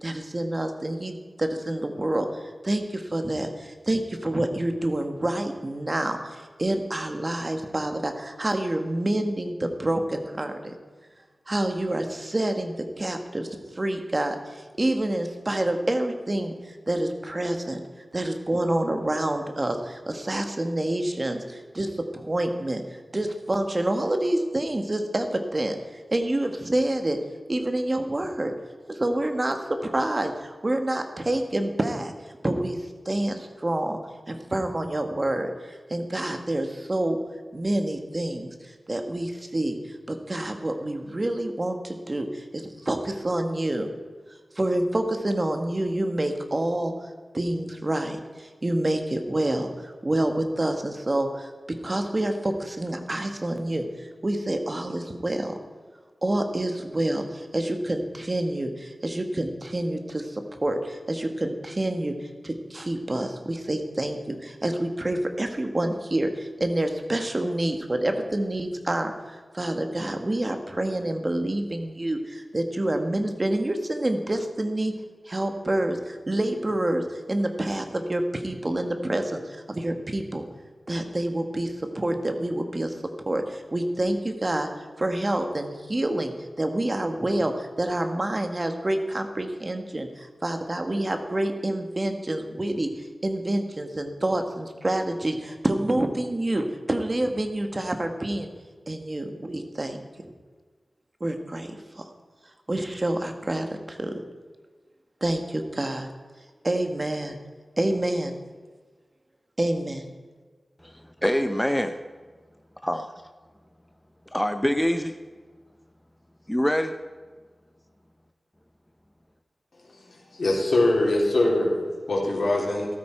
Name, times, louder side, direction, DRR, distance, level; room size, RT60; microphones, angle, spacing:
voice 1, 0.0-10.7 11.5-17.8 18.1-22.8 23.1-27.2 27.5-28.5 28.9-32.1 32.4-34.0 34.3-37.2 37.5-43.9 44.5-46.9 47.3-55.6 56.2-74.9 75.2-80.4 80.9-82.9 83.3-98.5 98.9-100.0 101.2-102.1 102.7-104.2 105.2-106.1 106.6-107.4 107.8-108.3 109.6-110.0, right 1 dB, 35° right, 5 dB, 1.5 m, -28 dB
voice 2, 110.8-112.0 112.8-113.0 114.3-115.2 116.5-117.0, equal, 5° left, 8 dB, 0.6 m, -25 dB
voice 3, 120.3-121.8 122.1-122.9, left 2 dB, 75° left, -2 dB, 3.4 m, -22 dB
14.0 x 12.5 x 4.5 m, 1.4 s
wide cardioid pair, 75°, 0 cm